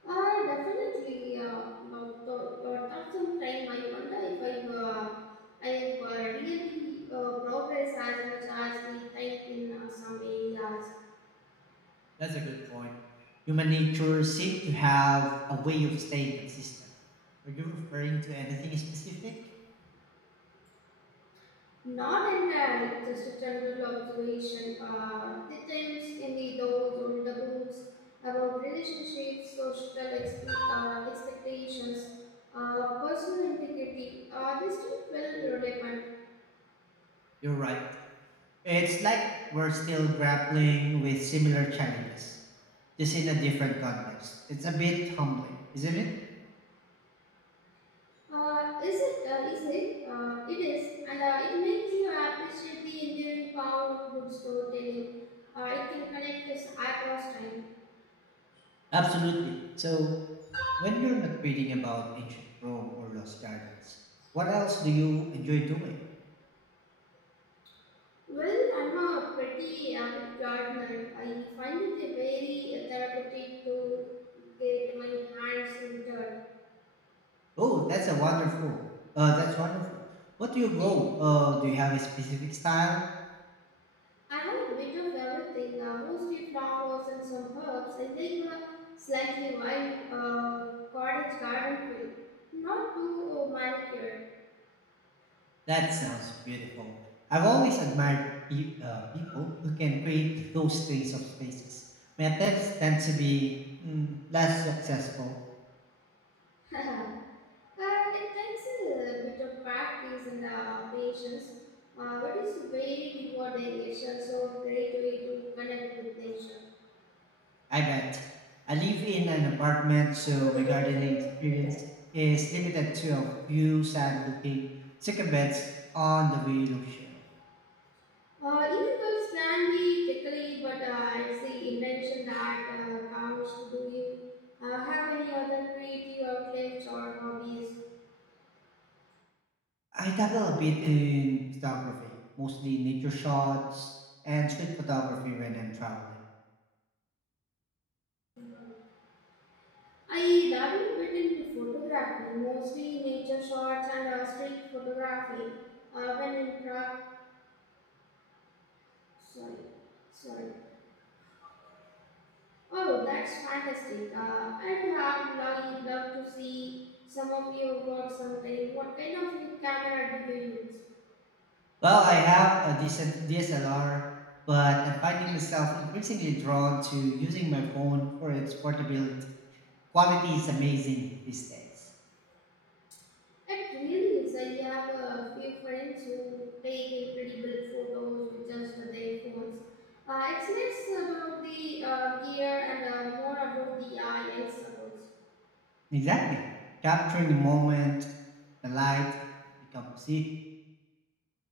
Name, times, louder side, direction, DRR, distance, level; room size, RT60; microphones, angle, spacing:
voice 1, 0.0-5.1 5.6-10.8 21.8-27.6 28.2-31.1 31.4-32.0 32.5-36.0 45.8-46.0 48.3-55.1 55.5-57.6 60.5-61.0 68.3-74.0 74.6-76.3 84.3-88.6 89.1-90.6 90.9-92.1 92.5-94.1 99.2-99.3 106.7-107.1 107.8-111.4 111.9-116.6 120.2-121.3 121.6-121.7 128.4-134.1 134.6-137.6 148.4-148.7 150.1-155.5 155.9-156.8 159.3-159.6 160.2-160.5 162.7-166.7 167.1-170.6 183.5-189.5 190.1-194.9, left 1 dB, 55° left, -11 dB, 2.8 m, -33 dB
voice 2, 12.2-12.9 13.5-16.7 17.4-19.3 37.4-37.8 38.6-39.2 39.5-42.4 43.0-46.1 58.9-60.1 60.8-63.6 63.8-63.9 64.3-65.9 77.6-78.8 79.1-80.0 80.4-83.0 95.7-96.9 97.3-98.2 98.5-100.3 100.5-101.8 102.2-103.5 103.8-105.3 117.7-118.0 118.7-121.7 122.1-124.6 125.0-125.7 125.9-127.2 139.9-143.9 144.2-146.2 171.8-174.0 174.5-179.1 179.9-181.6 195.9-196.4 196.8-198.0 198.6-199.1 199.7-200.2, right 1 dB, 30° right, -2 dB, 1.7 m, -28 dB
14.5 x 9.7 x 2.6 m, 1.2 s
head